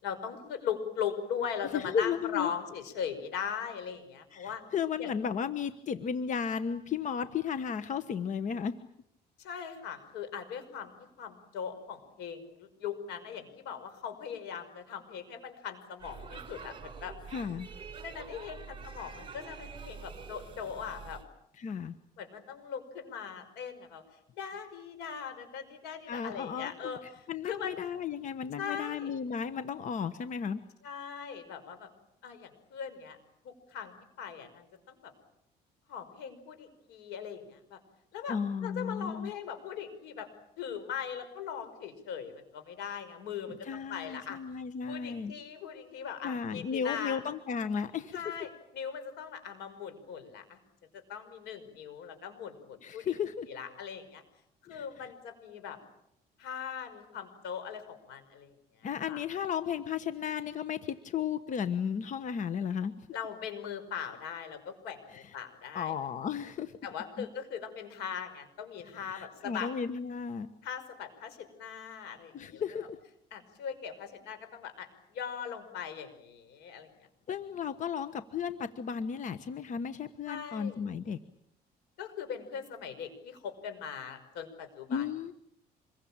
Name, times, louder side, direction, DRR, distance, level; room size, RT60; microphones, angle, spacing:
voice 1, 0.0-4.6 5.0-5.1 9.4-10.9 11.2-17.1 18.0-21.2 22.2-24.0 24.3-27.9 28.6-29.2 30.8-31.9 32.2-33.2 33.4-35.1 35.9-37.8 38.1-40.3 40.6-44.4 44.9-47.2 48.1-50.6 50.9-53.1 53.5-54.2 54.7-55.8 56.4-59.2 63.1-65.9 66.8-69.7 70.6-72.6 73.3-76.9 80.3-80.8 82.0-85.1, left 7 dB, 90° left, 10 dB, 5.6 m, -40 dB
voice 2, 1.7-2.5 4.3-8.8 17.3-17.7 21.6-21.9 26.1-27.0 27.3-30.6 38.3-39.3 43.6-45.3 46.2-48.5 52.8-53.5 54.7-55.1 58.8-63.1 65.1-65.2 65.7-66.8 67.2-67.3 68.9-70.5 72.3-73.0 77.3-81.2 84.9-85.3, left 7 dB, 45° left, 12 dB, 1.2 m, -34 dB
Speech / Shout / Subway metro underground, 16.0-21.2, right 5 dB, 30° right, 3.8 m, -46 dB
26.5 x 22.5 x 8.8 m, 0.76 s
cardioid pair, 110°, 17 cm